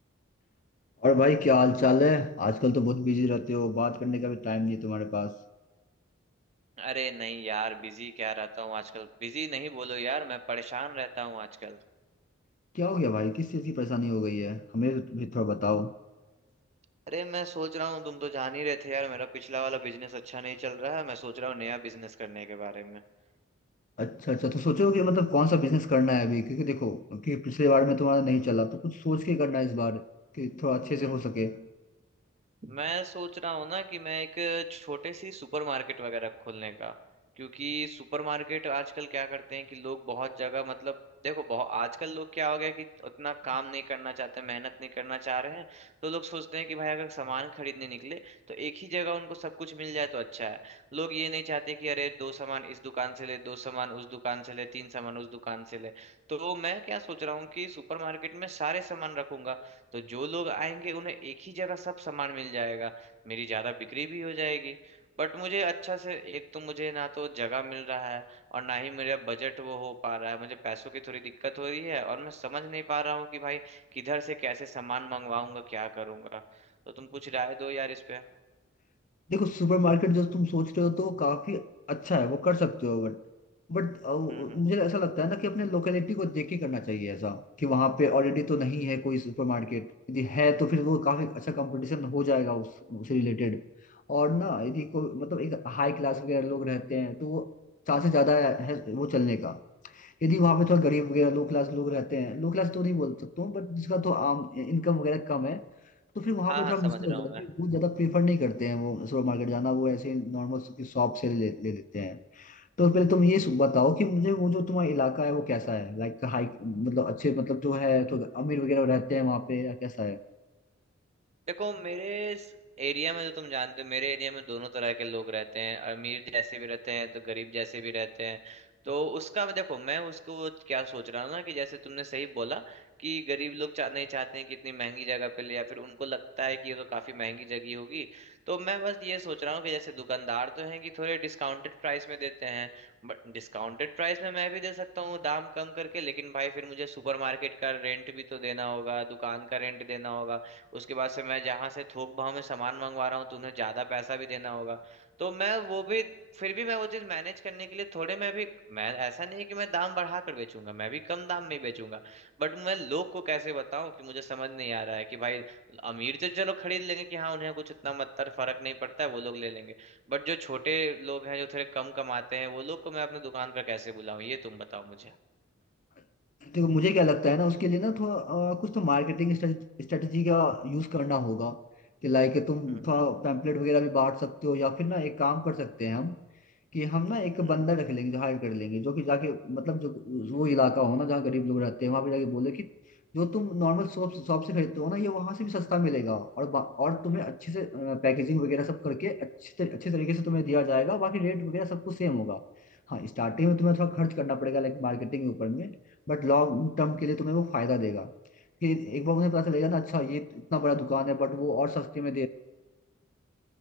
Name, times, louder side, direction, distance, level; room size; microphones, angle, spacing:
voice 1, 1.0-5.3 12.7-15.9 24.0-30.0 30.4-31.6 79.3-83.2 83.7-93.6 94.1-97.5 97.9-99.6 100.0-105.6 106.2-120.2 176.5-181.6 182.0-186.2 186.7-192.7 193.1-202.4 202.9-205.7 206.1-208.1 208.6-212.3, left 3 dB, 40° left, 0.6 m, -27 dB
voice 2, 6.8-11.8 17.1-23.0 31.0-31.7 32.6-37.0 37.4-41.0 41.2-76.4 77.0-78.2 84.3-84.6 106.5-107.4 121.5-122.5 122.8-156.1 156.3-175.1 182.7-183.1 187.4-187.7, right 4 dB, 35° right, 0.8 m, -34 dB
20.5 x 13.5 x 3.4 m
head